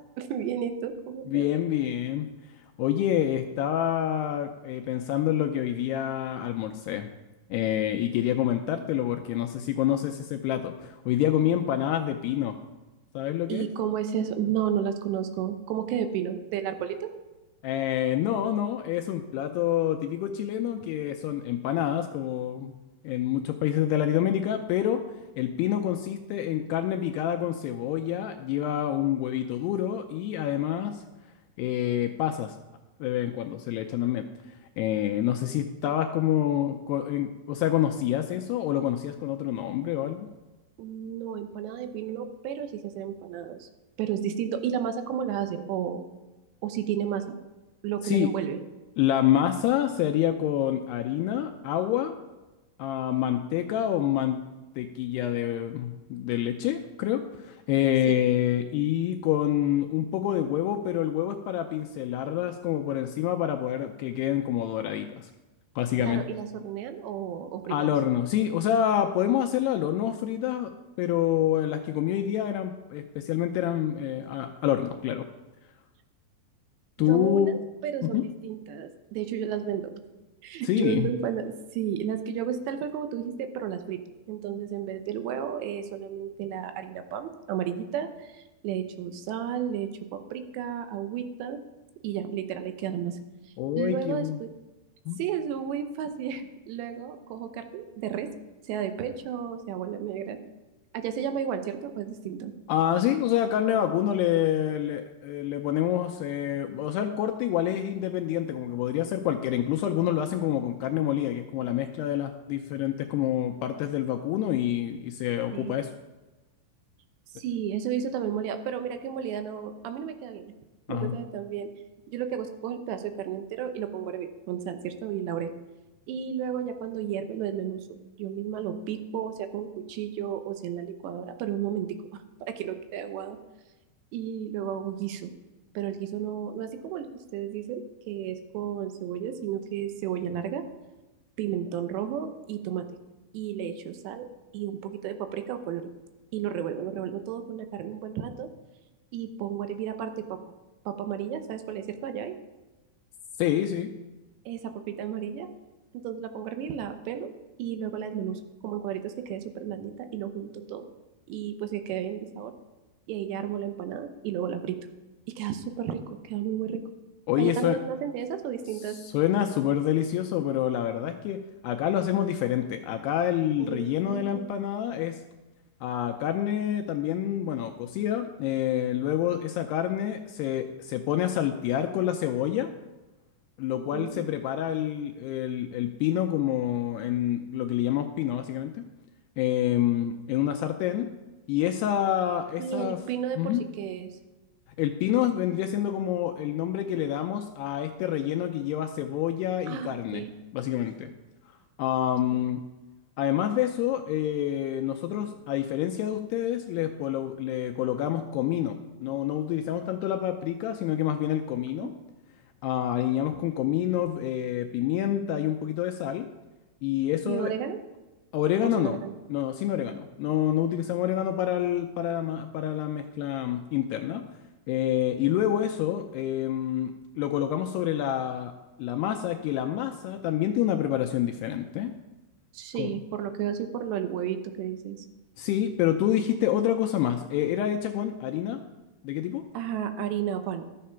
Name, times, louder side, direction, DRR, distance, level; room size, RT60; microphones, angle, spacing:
voice 1, 0.2-1.6 13.5-17.1 40.8-43.7 44.0-46.0 46.6-47.4 47.8-48.6 58.1-58.2 66.0-67.9 77.1-77.6 77.8-79.9 80.4-84.0 84.3-91.6 92.0-93.2 93.8-94.5 95.2-98.3 98.7-100.4 100.9-102.5 115.5-115.7 117.3-120.5 120.9-121.7 122.1-125.5 126.1-131.9 132.5-133.4 134.1-135.3 135.8-137.1 137.3-140.6 141.4-142.9 143.3-144.3 144.5-145.8 146.3-148.5 149.1-150.5 150.9-152.3 154.5-155.5 156.0-157.3 157.6-160.9 161.3-162.5 163.1-164.8 165.4-166.8 167.4-169.0 173.6-174.4 183.9-184.3 192.6-194.1 199.7-200.3 202.3-202.4 211.8-211.9 217.2-217.8 218.6-219.1 232.5-235.1 239.5-240.7, right 9 dB, 80° right, 8 dB, 3.0 m, -32 dB
voice 2, 1.3-2.3 2.8-7.1 7.5-12.6 13.1-13.7 17.6-22.7 23.0-25.0 25.4-31.0 31.6-32.6 33.0-34.2 34.8-40.3 48.0-48.3 49.0-52.1 52.8-54.4 54.8-65.3 65.8-66.2 67.7-70.7 71.0-75.3 77.0-77.6 78.1-78.3 80.6-81.1 93.6-94.4 95.1-95.2 102.7-115.9 120.9-121.2 153.4-153.9 167.3-167.8 169.0-175.2 175.8-182.7 183.6-188.8 189.4-191.1 191.5-193.0 193.4-193.6 194.8-200.2 200.5-201.1 201.8-202.6 203.2-211.9 212.6-216.3 216.8-217.5 218.3-219.0 219.3-224.3 224.7-228.5 228.8-231.9 232.8-232.9 235.4-238.6 239.0-239.5, left 11 dB, 85° left, 5 dB, 2.4 m, -27 dB
12.5 x 7.5 x 5.7 m, 1.1 s
omnidirectional pair, 5.2 m